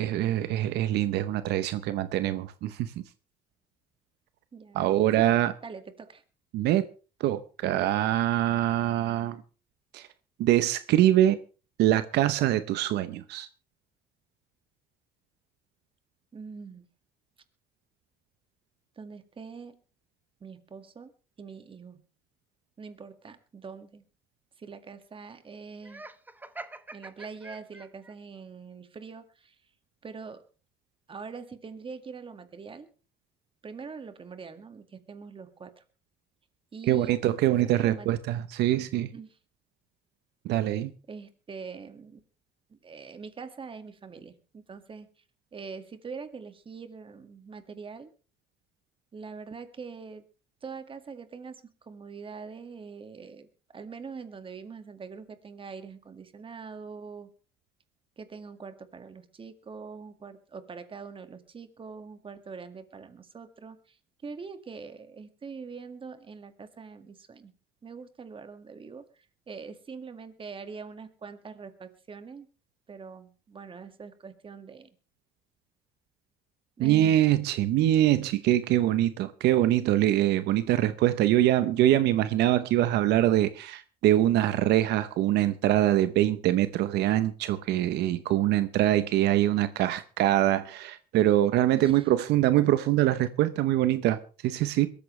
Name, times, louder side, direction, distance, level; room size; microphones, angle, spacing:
voice 1, 0.0-2.9 4.7-5.5 6.5-6.9 7.2-9.4 9.9-10.1 10.4-11.4 11.8-13.5 36.9-39.1 40.4-40.9 76.8-94.9, right 13 dB, 80° right, 0.9 m, -24 dB
voice 2, 4.5-4.8 5.3-6.2 16.3-16.8 19.0-19.8 20.4-21.1 21.4-22.0 22.8-24.0 24.6-26.0 26.9-29.6 30.0-30.5 31.1-32.9 33.6-35.8 36.7-37.2 37.6-38.1 39.1-39.4 41.1-42.2 42.7-45.1 45.5-48.1 49.1-50.2 50.6-53.5 53.7-57.3 58.2-64.0 64.2-67.5 67.8-69.1 69.5-72.5 72.9-74.9 76.8-77.2 91.7-92.1, right 5 dB, 30° right, 2.0 m, -43 dB
Laughter, 25.8-28.1, right 2 dB, 10° right, 1.1 m, -44 dB
22.0 x 14.0 x 3.3 m
cardioid pair, 110°, 17 cm